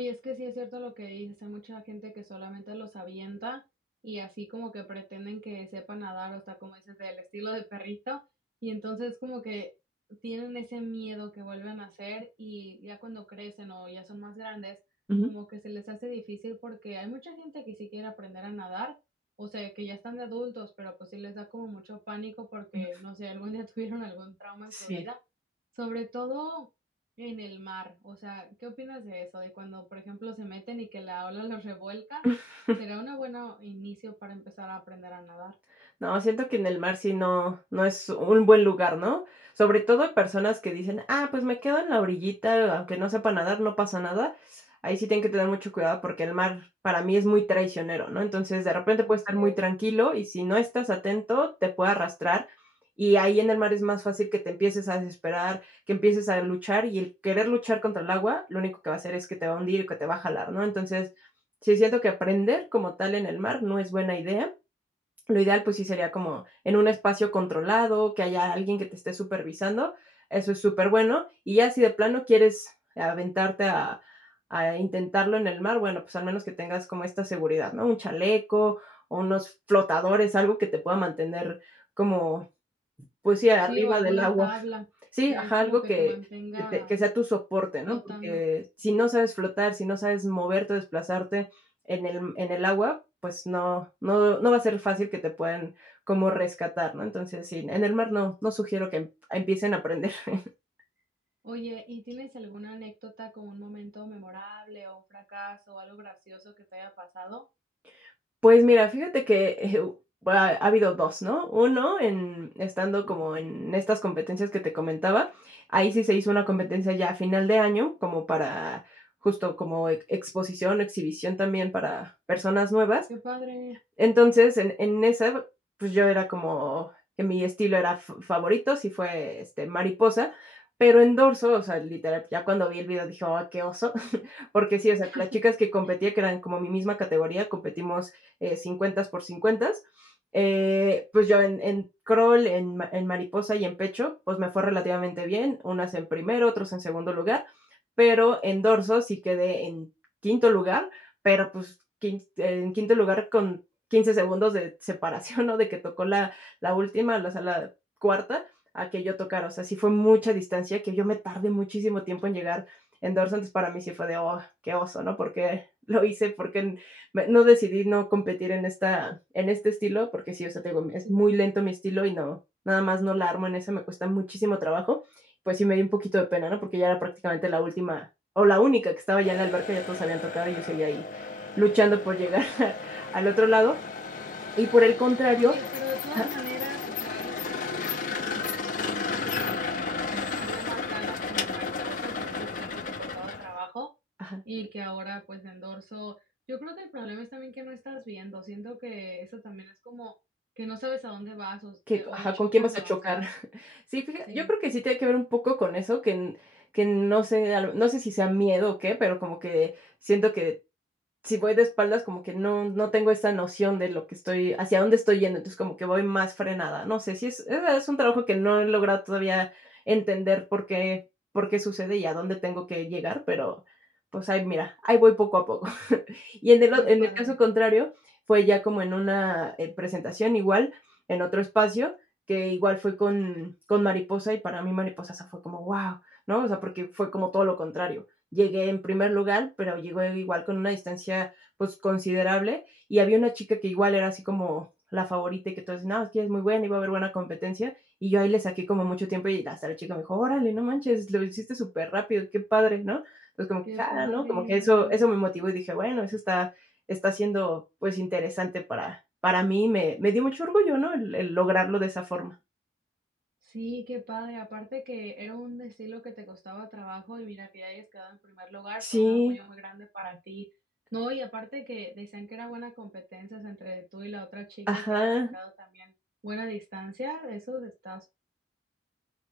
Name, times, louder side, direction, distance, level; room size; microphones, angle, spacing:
voice 1, 0.0-3.6 4.0-8.2 8.6-9.7 10.2-14.8 15.2-18.9 19.4-25.2 25.8-26.7 27.2-32.2 32.8-35.5 49.0-49.6 83.7-84.8 85.3-86.9 87.9-88.4 101.4-107.5 123.1-123.8 135.0-135.3 171.0-171.2 185.3-193.9 194.4-196.1 196.5-200.1 200.6-203.3 204.3-204.5 226.7-227.4 253.6-255.0 263.4-270.4 270.9-275.9 276.2-278.1, right 1 dB, 55° right, 1.1 m, -39 dB
voice 2, 24.7-25.0 32.2-32.4 32.7-32.8 36.0-52.4 53.0-61.1 61.6-64.5 65.3-69.9 70.3-72.7 73.0-73.9 74.5-82.4 83.2-84.5 85.2-86.1 86.7-91.4 91.9-93.0 93.2-100.4 108.0-108.1 108.4-109.9 110.2-123.0 124.0-125.4 125.8-126.9 127.2-138.1 138.4-147.4 148.0-149.9 150.2-151.7 152.0-153.6 153.9-157.7 158.0-158.4 158.7-162.8 163.0-165.6 165.9-172.4 172.7-175.0 175.5-178.1 178.4-183.8 184.6-185.5 186.1-186.3 194.3-194.4 201.9-206.3 206.7-210.5 211.2-221.0 221.3-223.5 224.1-227.9 228.3-230.7 231.1-231.9 232.3-236.0 236.3-238.0 238.3-241.3 241.6-242.6 242.9-244.6 244.9-245.4 245.7-247.7 248.0-253.0 253.5-256.5 256.9-259.0 259.2-262.3 268.8-269.4 274.7-275.3, equal, 10° right, 0.7 m, -25 dB
sound 1, 179.2-193.6, left 4 dB, 45° left, 0.6 m, -33 dB
4.5 x 2.6 x 4.6 m
head